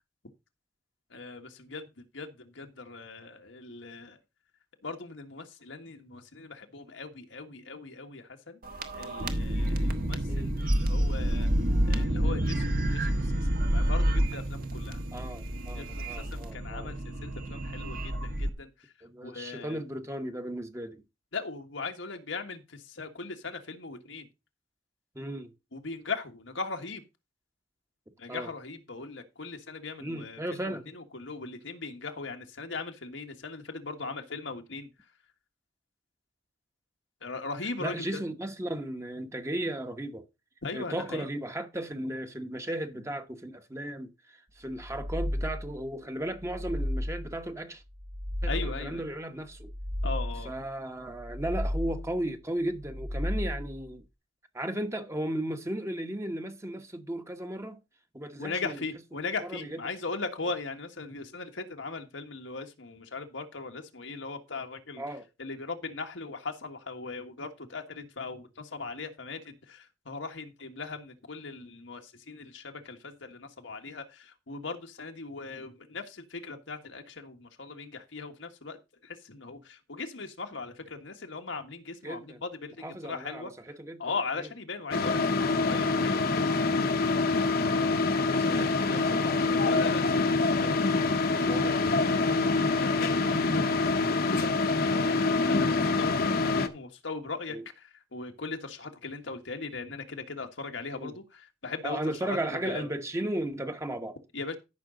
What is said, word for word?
آه، بس بجد بجد بجد ال... برضه من الممثل، لان الممثلين اللي بحبهم قوي قوي قوي قوي يا حسن، الممثل اللي هو اللي هو جيسون جيسون ستاثام، برضه جبت افلامه كلها. اه جيسون ستاثام كان عمل سلسله افلام حلوه جدا جدا. و... الشيطان البريطاني ده بالنسبه لي، لا وعايز اقول لك بيعمل في الس... كل سنه فيلم واثنين، امم وبينجحوا نجاح رهيب، نجاح اه رهيب. بقول لك كل سنه بيعمل امم ايوه فيلم فعلا. واثنين وكله والاثنين بينجحوا. يعني السنه دي عامل فيلمين، السنه اللي فاتت برضه عمل فيلم او اتنين. ر- رهيب لا الراجل ده. جيسون اصلا انتاجيه رهيبه، ايوه ده طاقه حقيقي. رهيبه، حتى في ال- في المشاهد بتاعته، في الافلام، في الحركات بتاعته. هو خلي بالك معظم المشاهد بتاعته الاكشن ايوه والكلام ايوه ده بيعملها بنفسه. اه اه فلا لا هو قوي قوي جدا. وكمان يعني عارف انت، هو من الممثلين القليلين اللي مثل نفس الدور كذا مره وما تزهقش ونجح منه، فيه تحسه كل ونجح مره فيه. بيجدد عايز اقول لك هو نفسه. يعني مثلا السنه اللي فاتت عمل فيلم اللي هو اسمه مش عارف باركر ولا اسمه ايه، اللي هو بتاع الراجل اه اللي بيربي النحل وحصل وجارته اتقتلت او اتنصب عليها فماتت، فهو راح ينتقم لها من كل المؤسسين الشبكه الفاسده اللي نصبوا عليها. وبرده السنه دي ونفس الفكره بتاعت الاكشن، وما شاء الله بينجح فيها، وفي نفس الوقت تحس ان هو وجسمه يسمح له. على فكره الناس اللي هم عاملين جسم وعاملين جدا بادي بيلدينج محافظ بطريقه على على حلوه صحته جدا. اه علشان مم. يبان. وعايز اقول لك مبسوط قوي برايك وكل ترشيحاتك اللي انت قلتها لي، لان انا كده كده هتفرج عليها مم. برضو. بحب قوي اه هنتفرج على ترشيحات حاجه ال- لالباتشينو ونتابعها مع بعض. يا باشا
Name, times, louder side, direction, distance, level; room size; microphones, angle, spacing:
voice 1, 1.1-1.9 2.1-4.2 4.8-8.6 8.9-11.5 11.9-15.0 15.7-18.7 19.2-19.8 21.3-24.3 25.7-27.0 28.2-34.9 37.2-38.1 40.6-41.2 48.5-49.1 50.0-50.5 58.4-65.0 65.4-78.8 79.0-83.5 84.0-86.8 88.5-88.7 89.6-90.8 92.6-102.4 102.6-102.9 104.3-104.6, left 4 dB, 85° left, 1.6 m, -39 dB
sound 1, 8.6-18.5, right 1 dB, 50° right, 1.4 m, -29 dB
voice 2, 15.1-16.9 19.0-21.0 25.1-25.5 28.3-28.5 30.0-30.9 37.6-40.3 40.7-47.8 48.4-49.7 50.4-54.0 54.5-57.8 58.1-58.8 59.4-59.8 65.0-65.3 69.0-69.1 82.0-82.4 82.8-84.0 84.4-84.5 87.7-87.9 88.3-89.8 91.5-91.9 95.4-95.8 97.5-97.7 100.9-101.2 101.8-104.2, right 1 dB, 15° right, 1.1 m, -35 dB
sound 2, 44.7-45.8 46.3-47.4 47.9-49.0 49.5-50.6 51.1-52.2 52.7-53.8, left 1 dB, 80° right, 3.1 m, -34 dB
sound 3, 84.9-96.7, left 3 dB, 55° left, 1.0 m, -26 dB
14.0 x 6.0 x 3.8 m
head